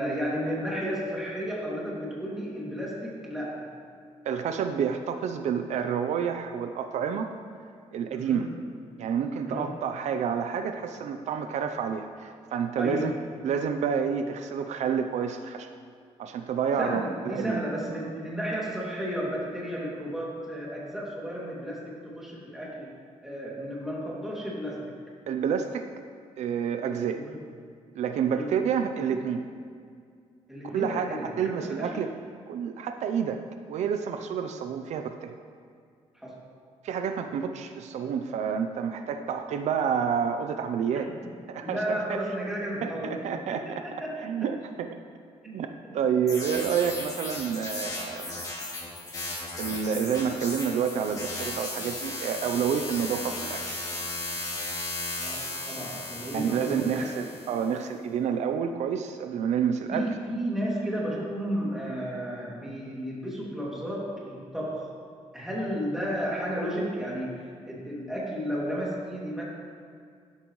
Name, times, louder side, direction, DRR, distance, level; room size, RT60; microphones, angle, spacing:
voice 1, 0.0-3.7 8.1-8.5 9.3-9.7 12.8-13.1 16.8-22.9 23.2-24.9 27.1-27.4 28.3-28.6 30.5-32.0 36.1-36.4 40.9-41.0 41.6-44.3 45.8-45.9 55.2-57.1 59.9-64.9 65.3-69.4, equal, 5° right, -6 dB, 2.5 m, -33 dB
voice 2, 4.2-7.3 7.9-8.5 9.0-13.1 13.4-15.7 16.2-17.6 25.3-25.9 26.4-27.2 27.9-29.4 30.6-32.1 32.5-33.4 33.7-35.3 36.8-41.1 41.5-42.2 42.8-43.8 44.2-45.0 45.5-48.4 49.6-53.8 56.3-60.1, right 7 dB, 75° right, 7 dB, 0.6 m, -29 dB
sound 1, 46.3-57.7, left 2 dB, 30° left, 2.4 m, -36 dB
12.0 x 11.5 x 3.2 m, 2.2 s
cardioid pair, 155°, 12 cm